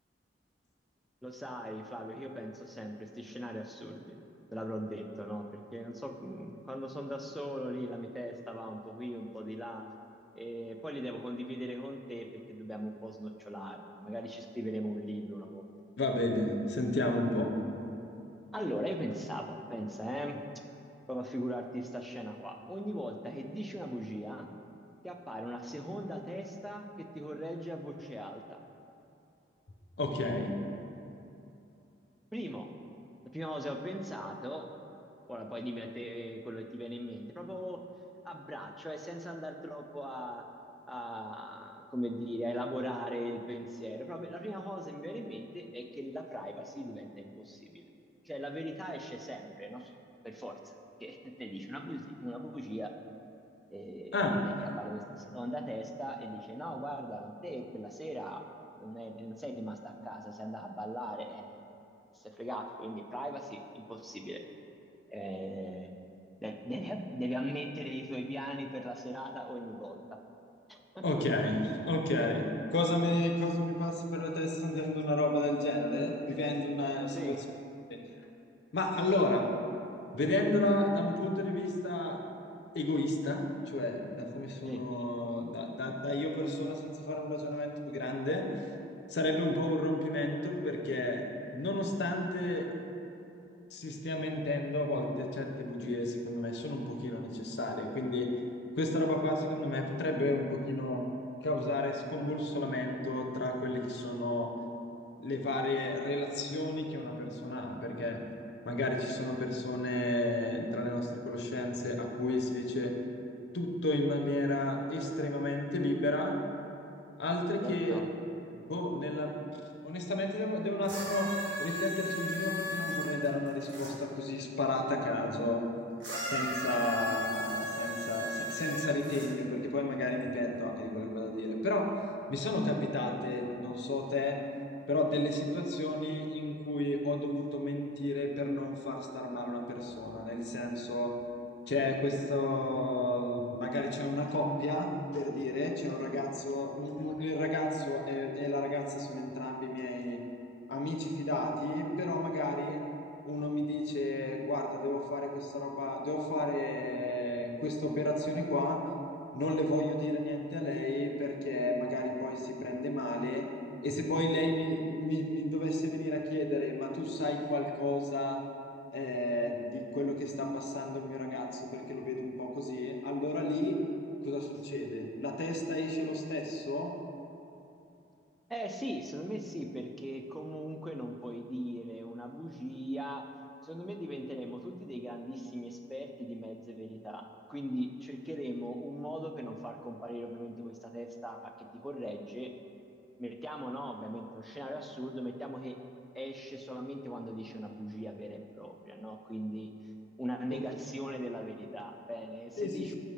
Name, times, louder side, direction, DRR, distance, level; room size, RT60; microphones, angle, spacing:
voice 1, 1.2-4.2 4.5-9.8 10.4-15.7 18.5-20.4 21.1-24.5 25.0-28.6 32.3-32.7 33.3-34.7 35.3-37.8 38.2-40.4 40.9-47.8 48.2-49.9 50.2-50.7 51.0-52.9 53.7-58.4 58.8-61.6 62.1-64.4 65.1-65.9 66.4-70.0 70.7-71.0 71.4-71.5 77.1-77.4 84.6-84.8 117.6-118.1 178.5-183.2 183.6-187.2 187.5-192.5 193.2-195.8 196.1-199.7 200.2-203.0, equal, ahead, 1 dB, 0.3 m, -40 dB
voice 2, 16.0-17.5 30.0-30.5 54.1-54.4 71.0-72.5 72.7-77.4 78.7-79.5 80.1-82.2 82.7-88.5 89.1-91.2 91.5-92.7 93.7-98.3 98.8-101.0 101.4-104.5 105.2-108.2 108.6-112.9 113.5-116.4 117.2-118.0 118.5-119.3 119.8-121.3 121.6-125.6 126.3-131.9 132.3-134.4 134.9-141.1 141.7-150.2 150.7-152.8 153.3-158.8 159.3-163.4 163.8-168.4 168.9-173.8 174.2-176.9 200.5-200.6 202.6-202.9, left 1 dB, 65° left, 3 dB, 0.6 m, -32 dB
sound 1, 120.8-123.9 126.0-129.3 130.2-130.3, equal, 80° right, 1.5 m, -36 dB
6.3 x 3.2 x 5.4 m, 2.7 s
head